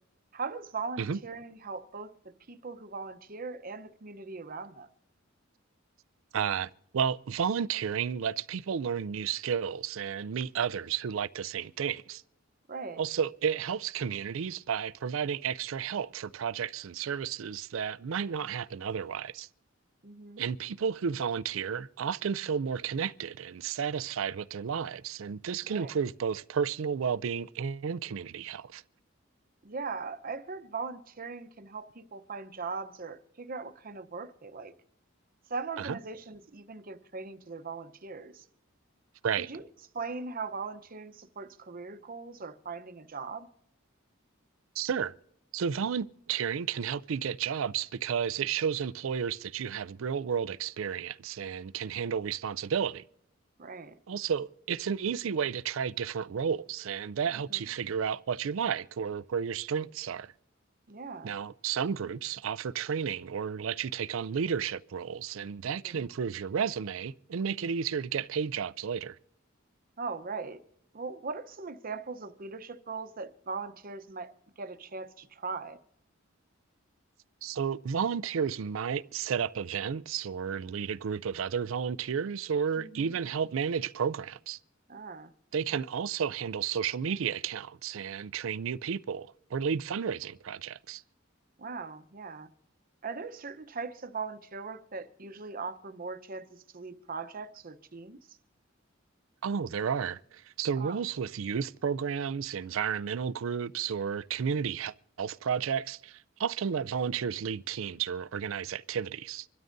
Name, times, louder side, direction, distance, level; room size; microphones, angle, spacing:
voice 1, 0.3-2.1 2.5-4.9 12.7-13.0 20.0-20.4 25.6-26.0 29.6-34.7 35.5-38.4 39.4-39.6 39.9-43.5 53.6-53.9 57.5-57.7 60.9-61.3 65.8-66.0 70.0-70.6 70.9-74.3 74.6-75.8 82.8-83.1 84.9-85.3 91.6-92.5 93.0-98.2 100.8-101.0, right 4 dB, 45° right, 0.8 m, -40 dB
voice 2, 6.3-12.2 13.0-19.5 20.4-28.8 35.8-36.0 39.2-39.5 44.8-45.1 45.5-53.0 54.1-60.3 61.2-69.2 77.4-84.6 85.5-91.0 99.4-109.5, right 7 dB, 70° right, 0.4 m, -32 dB
26.0 x 12.5 x 2.6 m
head